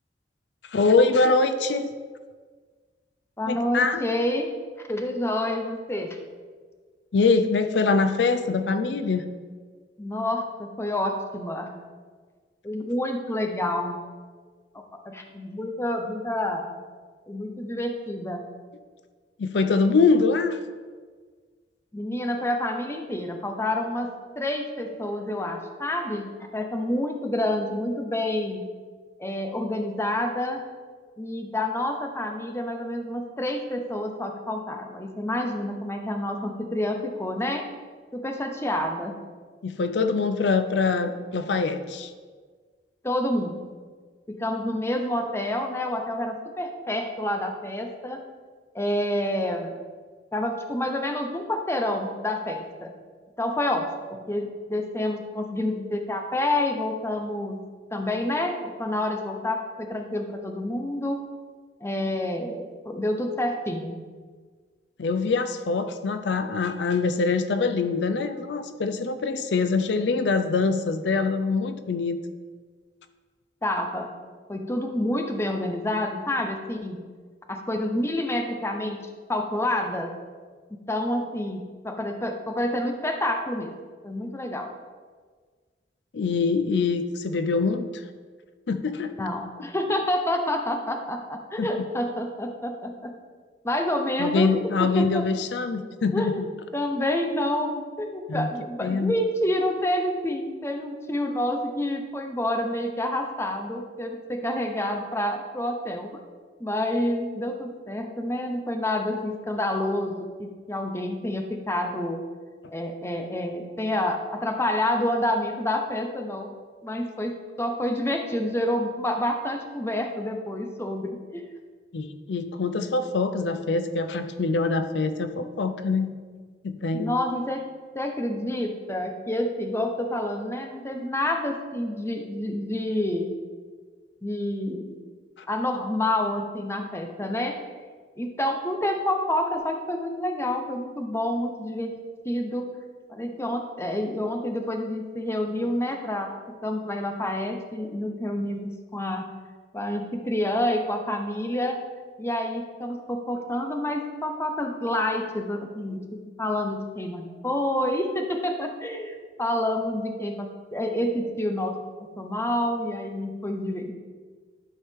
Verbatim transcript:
Oi, boa noite. Boa Como é que noite, e tá? aí? Tudo jóia, e você? E aí, como é que foi lá na festa da família? Nossa, foi ótima. Foi muito legal. Muita, muita, muito divertida. E foi todo mundo lá? Menina, foi a família inteira. Faltaram umas três pessoas, eu acho, sabe? Uma festa muito grande, muito bem é, organizada. E da nossa família, mais ou menos umas três pessoas só que faltaram. Aí você imagina como é que a nossa anfitriã ficou, né? Super chateada. E foi todo mundo para para Lafayette. Todo mundo. Ficamos no mesmo hotel, né? O hotel era super perto lá da festa. É... Tava, tipo, mais ou menos um quarteirão da festa. Então foi ótimo, porque descemos, conseguimos descer a pé e voltamos também, né? Foi na hora de voltar, foi tranquilo para todo mundo. É, Deu tudo certinho. Eu vi as fotos, não, tá, a, a aniversariante estava linda, né? Nossa, parecia uma princesa. Achei linda as danças dela, tava muito bonito. Tava. Foi tudo muito bem organizado, sabe? Assim, as coisas milimetricamente calculadas. Então, assim, ficou parecendo ficou parecendo um espetáculo mesmo. Foi muito legal. E, e você bebeu muito? Não. Mais ou menos. Alguém, alguém deu vexame? Também não. Ah, que pena. Mentira, teve sim. Teve um tio nosso que foi embora meio que arrastado. Teve que ser carregado para o hotel. Mas deu tudo certo, né? Não foi nada assim escandaloso que, que alguém tenha ficado, é, é, é, tenha atrapalhado o andamento da festa, não. Mas foi, só foi divertido, gerou ba- bastante conversa depois sobre. E, e conta as fofocas da festa, que é a parte melhor da festa, é a fofoca, né? Que tem. Nossa, você, você acredita que, assim, igual eu tô falando, né? Não teve nada assim de, de, de, de anormal assim na festa, né? Então não teve fofoca, só que foi muito legal, foi muito bom, muito divertido. Falei que ontem, é, ontem depois a gente se reuniu, né? Pra, ficamos lá em Lafayette, nos reunimos com a, com a anfitriã e com a família. E aí ficamos fofocando, mas fofocas light, assim, tipo, falando de quem mais foi, falamos de quem esse tio nosso passou mal, e aí foi divertido.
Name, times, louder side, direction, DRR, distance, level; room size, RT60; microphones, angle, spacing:
voice 1, 0.7-1.9 3.4-4.0 7.1-9.3 19.4-20.6 39.6-42.1 65.0-72.2 86.1-88.0 88.7-89.1 91.6-91.7 94.2-96.4 98.3-98.5 98.8-99.1 121.9-126.1 126.6-127.1, left 4 dB, 80° left, 10 dB, 0.5 m, -24 dB
voice 2, 3.4-4.5 4.9-6.2 10.0-11.7 12.6-14.0 14.7-16.8 17.3-18.4 21.9-28.6 29.2-30.6 31.2-37.7 38.1-39.2 43.0-43.6 44.3-48.2 48.7-49.7 50.3-52.9 53.4-57.6 57.9-61.2 61.8-64.0 73.6-74.1 74.5-77.0 77.5-79.0 79.3-80.1 80.9-83.8 84.0-84.7 89.2-93.1 93.6-94.5 94.8-95.3 96.1-96.5 96.7-106.2 106.6-112.2 112.7-116.5 116.8-121.5 126.9-127.7 127.9-133.3 134.2-135.0 135.5-137.6 138.2-141.9 142.2-142.7 143.1-149.3 149.7-151.8 152.2-161.8 162.2-163.9, left 1 dB, 15° left, 4 dB, 0.6 m, -28 dB
11.5 x 4.7 x 3.6 m, 1.5 s
head